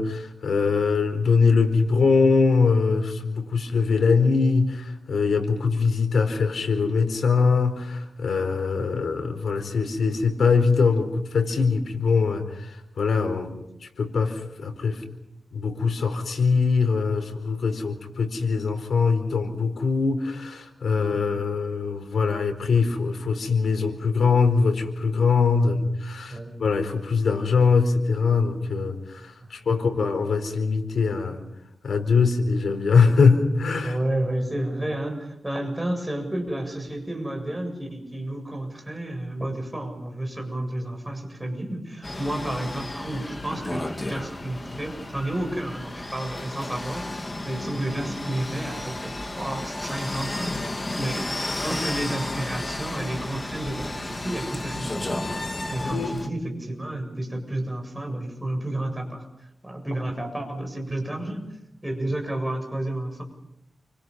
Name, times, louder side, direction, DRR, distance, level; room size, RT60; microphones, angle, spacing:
voice 1, 0.0-12.7 13.0-13.5 14.0-15.0 15.5-31.4 31.8-34.0 55.8-56.2, left 5 dB, 85° left, 6 dB, 4.6 m, -22 dB
voice 2, 29.4-29.8 33.8-50.5 50.9-51.3 51.6-59.2 59.6-61.4 61.8-63.2, right 1 dB, 10° right, 3 dB, 7.5 m, -31 dB
sound 1, 42.0-56.3, left 2 dB, 25° left, 2.6 m, -33 dB
29.5 x 25.5 x 5.6 m, 0.83 s
wide cardioid pair, 100°, 0 cm